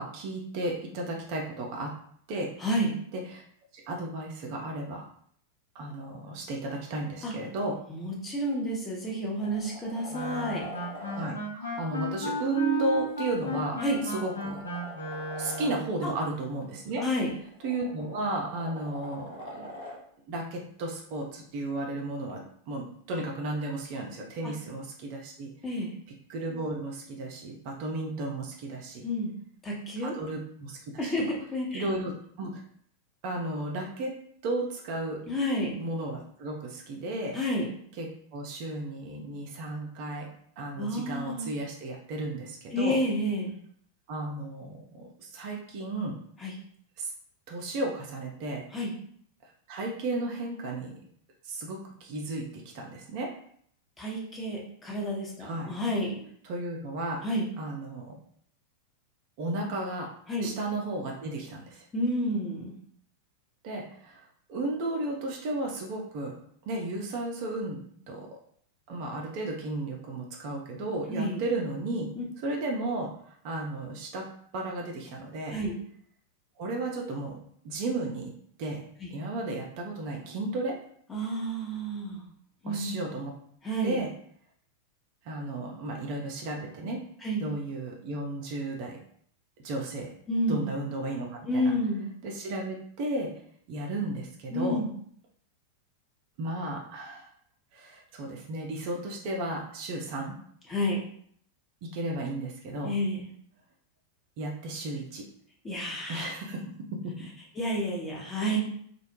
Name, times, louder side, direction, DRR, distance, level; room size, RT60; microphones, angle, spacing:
voice 1, 0.0-1.9 2.3-2.5 3.1-3.4 3.7-5.1 5.7-7.8 11.0-14.6 15.4-17.0 17.6-19.7 20.3-22.4 22.7-25.5 26.3-29.1 30.0-31.1 31.7-32.1 32.4-32.6 33.2-34.1 34.4-35.2 35.8-37.4 38.0-40.3 40.6-43.0 44.1-46.2 47.0-47.1 47.5-48.7 49.7-50.9 51.4-53.3 55.4-55.7 56.4-57.2 57.6-58.2 59.4-60.1 60.4-61.8 63.6-66.4 66.7-67.8 68.1-68.3 68.9-72.1 72.4-74.3 74.5-75.5 76.6-77.4 77.6-78.3 78.6-78.8 79.1-80.8 82.6-83.3 83.8-84.1 85.2-87.0 87.4-89.0 89.6-90.1 90.5-91.7 92.2-93.3 93.7-94.8 96.4-97.3 97.7-100.3 101.8-103.0 104.4-105.2 106.1-106.6 106.9-107.3, right 2 dB, 45° right, 1 dB, 0.5 m, -34 dB
voice 2, 2.6-2.9 7.2-7.3 7.9-10.7 13.8-14.0 16.0-16.1 17.0-17.3 24.4-24.5 25.6-25.9 29.0-29.3 29.6-30.1 31.0-31.8 35.3-35.7 37.3-37.7 40.8-41.5 42.7-43.6 46.4-46.5 48.7-48.9 54.0-56.2 57.2-57.5 60.3-60.5 61.9-62.7 71.1-71.4 72.2-72.3 75.5-75.8 79.0-79.1 81.1-82.2 82.6-83.0 83.6-84.0 87.2-87.5 90.3-90.7 91.4-92.1 94.5-94.9 100.7-101.0 102.8-103.3 105.6-106.3 107.6-108.6, equal, 15° left, -3 dB, 0.7 m, -30 dB
sound 1, 8.4-8.6 9.0-11.3 13.0-15.7 17.2-20.0 22.3-22.4, left 1 dB, 60° left, 0.8 m, -44 dB
Wind instrument woodwind instrument, 10.1-15.9, right 1 dB, 75° left, 0.5 m, -34 dB
2.1 x 2.0 x 2.9 m, 0.63 s
figure-of-eight pair, 90°, 0 cm